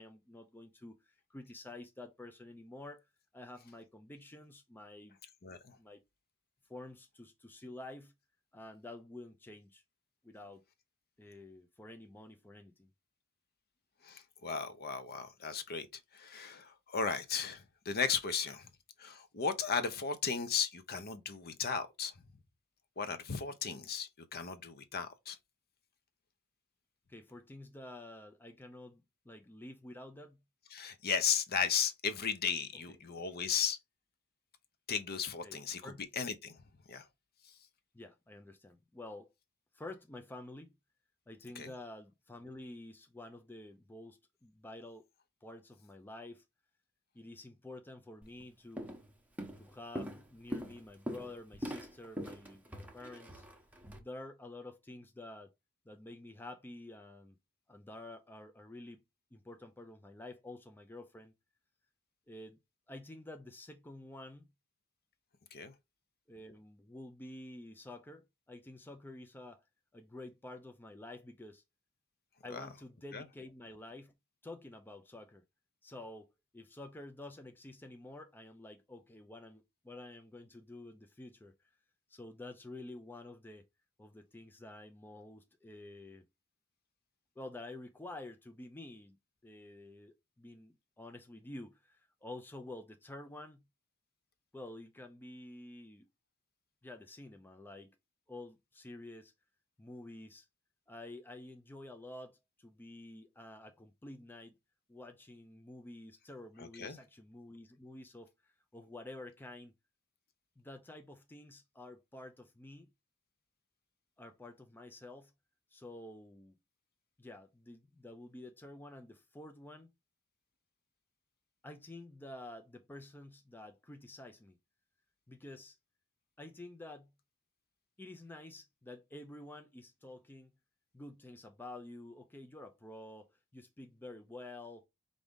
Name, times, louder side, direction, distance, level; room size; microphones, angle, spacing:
voice 1, 0.0-3.0 3.3-5.2 5.8-6.0 6.7-8.1 8.5-9.8 10.2-10.6 11.2-12.9 27.1-30.4 32.9-33.0 35.4-36.1 37.9-39.3 39.7-40.8 41.3-45.1 45.4-46.4 47.1-49.0 49.6-53.5 54.0-55.5 55.9-57.4 57.7-59.0 59.3-61.3 62.3-62.6 62.9-64.5 66.3-69.6 69.9-71.6 72.4-74.1 74.4-75.4 75.8-81.5 82.1-83.7 84.0-86.3 87.4-89.2 89.4-93.6 94.5-96.1 96.8-97.9 98.3-99.3 99.8-100.5 100.9-104.5 104.9-109.7 110.6-112.9 114.2-115.3 115.7-116.5 117.2-119.9 121.6-124.6 125.3-125.8 126.4-127.1 128.0-130.5 130.9-134.9, left 2 dB, 10° left, 0.4 m, -50 dB
voice 2, 5.4-5.8 14.0-15.9 16.1-18.7 19.0-22.1 23.0-25.4 30.7-33.8 34.9-36.6 36.9-37.1 37.4-37.6 41.6-41.7 65.5-65.7 72.5-72.7 73.1-73.2 106.6-107.0, left 6 dB, 45° left, 0.6 m, -36 dB
Walk footsteps, 48.2-48.4 48.8-49.1 49.4-54.0, equal, 5° right, 0.8 m, -42 dB
4.7 x 2.6 x 3.5 m
head